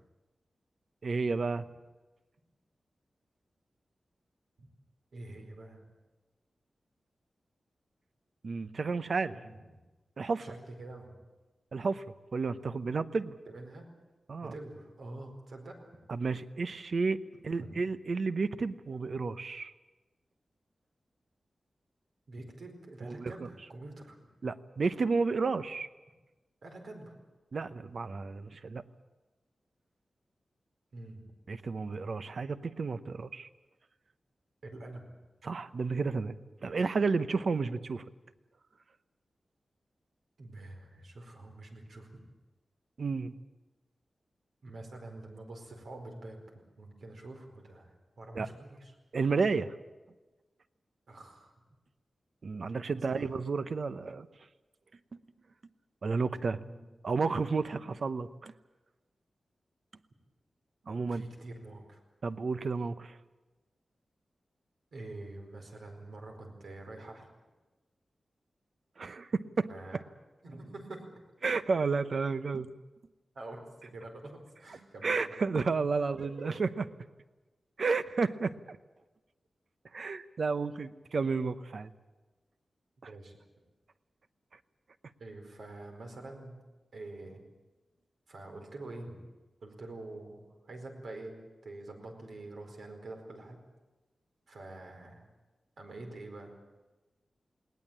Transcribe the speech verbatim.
ايه هي بقى؟ ايه هي بقى؟ مم. شكلك مش عارف. الحفرة. شكلي كده. الحفرة كل ما بتاخد منها بتكبر. منها اه. بتكبر، اه تصدق. طب ماشي، ايه الشيء ال- ال- اللي بيكتب وما بيقراش؟ بيكتب وما الآلة الكاتبة، بيقراش. كمبيوتر. لا، بيكتب وما بيقراش. آلة كاتبة. لا لا، ما مش لا. مم. بيكتب وما بيقراش، حاجة بتكتب وما بتقراش. القلم. صح، ده انت كده تمام. طب ايه الحاجة اللي بتشوفها ومش بتشوفك؟ بشوفها ومش بتشوفني. امم مثلا لما ابص في عقب الباب ممكن اشوف ولا ورا ما لا، يشوفنيش. المراية. اخ. ما عندكش انت اي صح. فزورة كده ولا ولا نكتة او موقف مضحك حصل لك عموما؟ في كتير مواقف. طب قول كده موقف. إيه مثلا مرة كنت رايح أحلم. ف لا تمام كمل. أو بس كده خلاص. كمل. لا والله العظيم لا. لا، ممكن تكمل الموقف عادي. ماشي. إيه فمثلا إيه فقلت له إيه قلت له عايزك بقى إيه تظبط لي راسي يعني وكده في كل حاجة. ف أما قلت إيه بقى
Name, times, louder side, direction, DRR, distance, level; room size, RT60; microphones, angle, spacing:
voice 1, 1.0-1.6 8.4-9.4 10.2-10.5 11.7-12.0 12.3-13.4 14.3-14.5 16.1-17.2 17.4-19.7 23.1-23.5 24.4-25.9 27.5-28.8 31.5-33.5 35.4-36.4 36.6-38.0 43.0-43.3 48.3-48.5 49.1-49.7 52.4-54.3 56.0-56.6 57.0-58.5 60.9-61.2 62.2-63.2 69.0-69.7 71.4-72.7 75.0-76.7 77.8-78.8 79.9-81.9 83.0-83.1, right 4 dB, 55° right, 12 dB, 0.8 m, -31 dB
voice 2, 5.1-5.8 9.3-9.8 10.4-11.2 13.5-13.9 14.4-15.8 17.5-17.7 22.3-24.2 26.6-27.2 30.9-31.3 34.6-35.0 40.4-42.2 44.6-46.4 46.8-48.9 51.1-51.5 53.0-53.3 56.7-56.8 60.9-62.0 64.9-67.3 69.7-70.0 70.4-71.1 73.3-75.3 76.2-76.6 83.1-83.4 85.2-86.6 86.9-87.5 88.3-89.2 89.6-91.4 91.6-93.6 94.5-95.3 95.8-96.5, right 2 dB, 75° right, 3 dB, 4.7 m, -46 dB
20.0 x 19.0 x 8.7 m, 1.2 s
wide cardioid pair, 155°, 0 cm